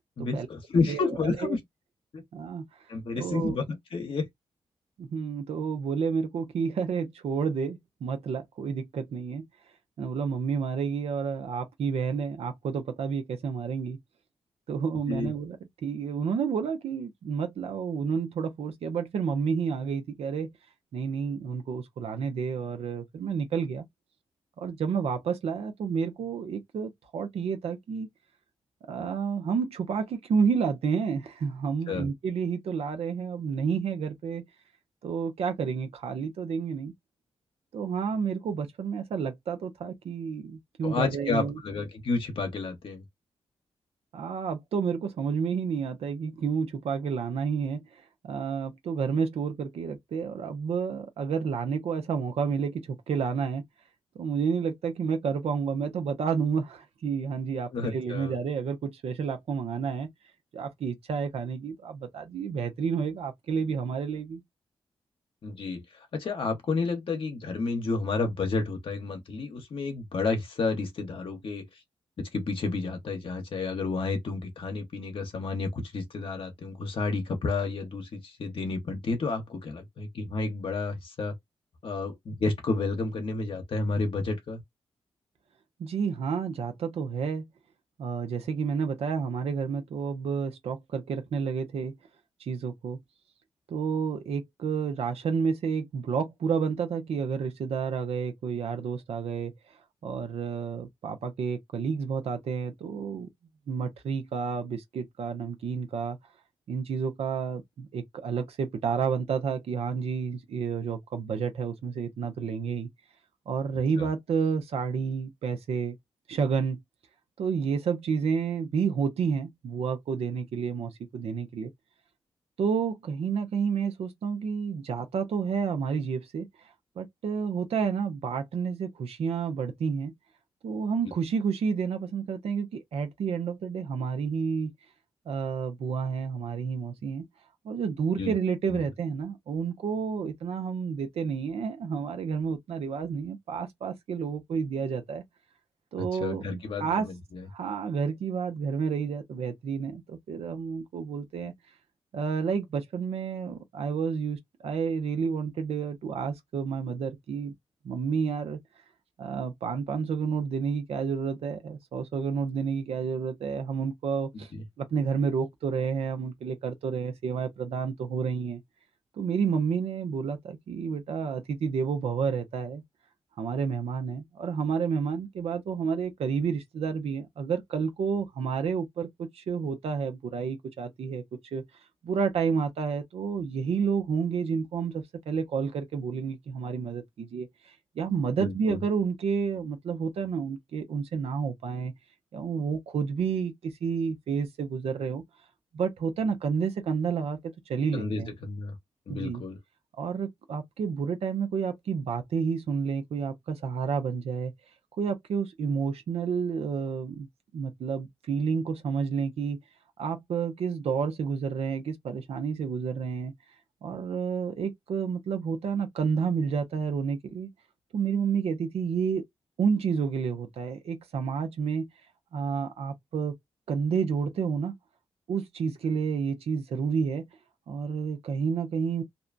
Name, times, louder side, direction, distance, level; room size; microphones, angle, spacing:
voice 1, 0.2-1.6 2.1-2.2 2.9-4.3 15.1-15.3 31.9-32.1 40.8-43.0 57.7-58.3 65.4-71.7 72.2-81.3 81.8-84.6 114.0-114.1 138.2-138.3 138.7-138.8 146.2-147.5 164.3-164.6 188.4-188.8 197.9-198.8 199.1-199.6, left 3 dB, 60° left, 0.8 m, -31 dB
voice 2, 0.8-1.6 2.3-2.7 3.1-3.6 5.0-9.4 10.0-14.0 14.7-15.6 15.8-20.5 20.9-23.8 24.6-28.1 28.9-34.4 35.0-36.9 37.7-41.6 44.1-47.8 48.2-53.6 54.1-60.1 60.5-64.4 85.8-87.5 88.0-91.9 92.4-93.0 93.7-99.5 100.0-103.3 103.7-106.2 106.7-112.9 113.5-116.0 116.3-116.8 117.4-121.7 122.6-126.5 127.0-130.1 130.6-134.7 135.3-137.2 137.6-145.2 145.9-147.1 147.5-151.5 152.1-157.5 157.8-158.6 159.2-164.5 164.8-168.6 169.2-172.8 173.4-181.2 181.5-181.6 182.0-187.5 188.0-191.9 192.3-195.2 195.7-197.4 197.7-198.3 199.1-199.4 200.0-204.5 205.0-207.3 207.5-209.6 210.0-213.3 213.8-217.5 217.9-219.2 219.6-221.9 222.3-223.3 223.7-224.7 225.3-227.2 227.7-229.0, right 6 dB, 85° right, 0.7 m, -30 dB
2.6 x 2.2 x 2.4 m
cardioid pair, 70°, 10 cm